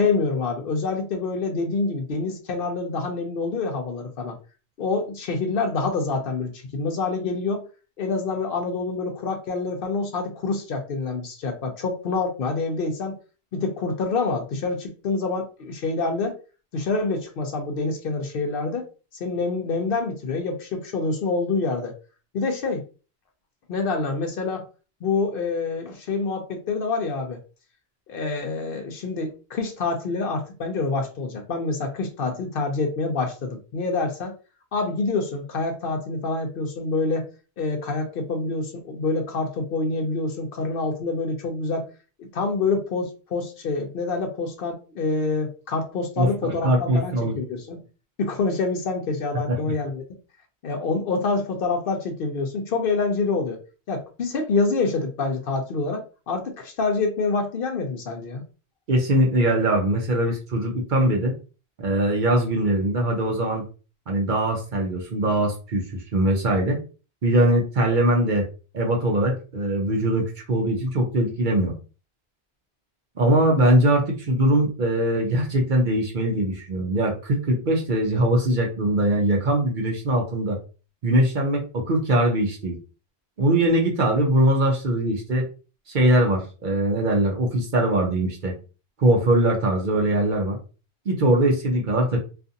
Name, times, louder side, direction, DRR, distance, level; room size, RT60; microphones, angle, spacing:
voice 1, 0.0-4.4 4.8-7.6 8.0-13.2 13.5-16.4 16.7-18.9 19.2-21.9 22.3-22.8 23.7-24.6 25.0-27.4 28.1-34.3 34.7-37.3 37.6-41.9 42.2-47.8 48.2-50.0 50.6-53.6 53.9-58.4, left 3 dB, 60° left, 3 dB, 0.7 m, -26 dB
voice 2, 46.2-47.4 49.5-49.6 58.9-61.3 61.8-63.6 64.1-66.8 67.2-68.5 68.7-71.7 73.2-80.6 81.0-82.8 83.4-85.5 85.9-88.5 89.0-90.6 91.1-92.2, right 1 dB, 55° right, 0 dB, 0.7 m, -21 dB
2.5 x 2.4 x 2.6 m, 0.34 s
omnidirectional pair, 1.1 m